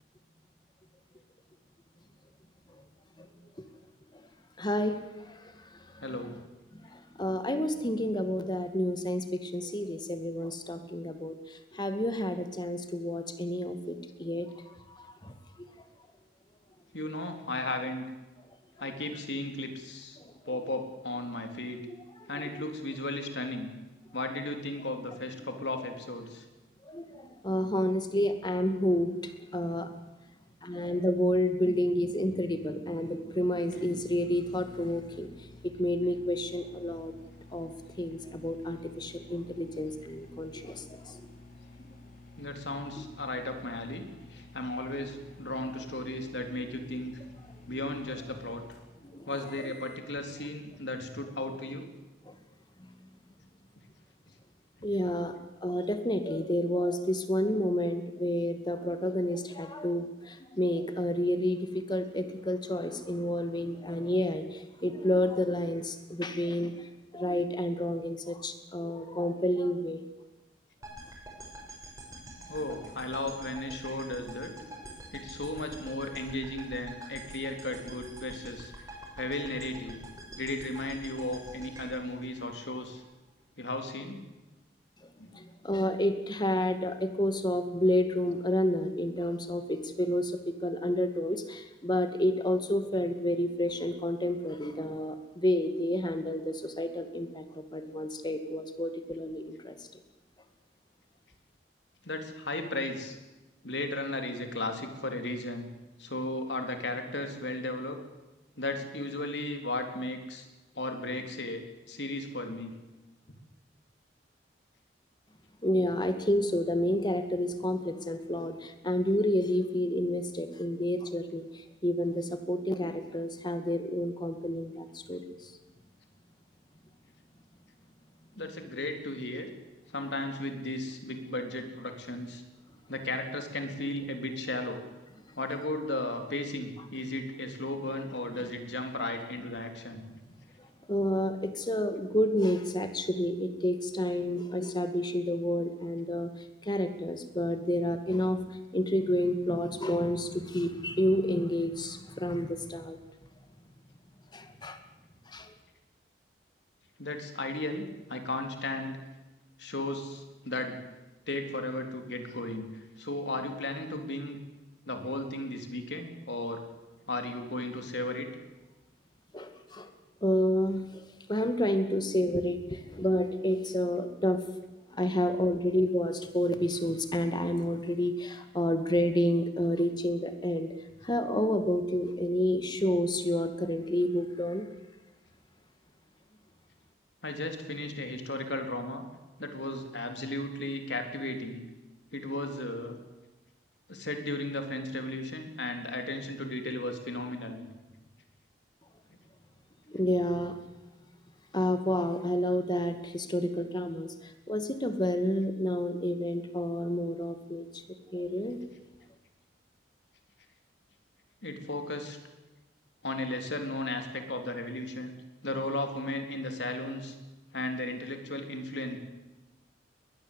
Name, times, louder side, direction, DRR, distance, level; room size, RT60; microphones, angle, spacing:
voice 1, 4.6-5.0 5.3-5.5 5.9-6.2 6.9-15.3 20.2-20.3 22.3-22.6 26.9-29.9 30.6-35.3 35.6-37.1 37.5-37.7 38.0-41.2 41.8-41.9 49.0-49.3 52.3-52.4 54.8-55.3 55.6-66.7 67.1-70.0 85.3-99.7 115.6-125.5 140.9-146.3 146.6-153.0 154.3-154.8 155.3-155.5 169.3-169.9 170.2-171.0 171.3-174.4 174.9-180.7 181.0-184.7 199.9-200.5 201.5-204.1 204.5-207.7 208.1-208.6, left 1 dB, 25° left, 9 dB, 2.2 m, -30 dB
voice 2, 6.0-6.4 16.9-18.1 18.8-20.2 20.4-21.8 22.3-23.7 24.1-26.4 42.4-47.1 47.7-48.6 49.3-51.9 72.5-74.5 75.1-78.7 79.2-80.0 80.4-83.0 83.6-84.2 85.2-85.3 102.0-103.2 103.6-105.7 106.0-108.0 108.6-110.5 110.7-111.6 111.9-112.7 128.3-129.5 129.9-132.4 132.9-134.8 135.4-140.0 157.0-159.0 159.6-160.8 161.3-164.4 164.9-166.6 167.1-168.3 187.2-189.0 189.4-191.6 192.1-193.0 193.9-197.6 211.4-212.2 213.0-215.1 215.4-217.2 217.5-219.0, left 2 dB, 80° left, 6 dB, 3.8 m, -35 dB
sound 1, 33.7-50.1, left 2 dB, 50° left, 6.0 m, -52 dB
sound 2, 70.8-83.0, right 1 dB, 20° right, 6.7 m, -46 dB
22.0 x 19.5 x 8.3 m, 1.1 s
head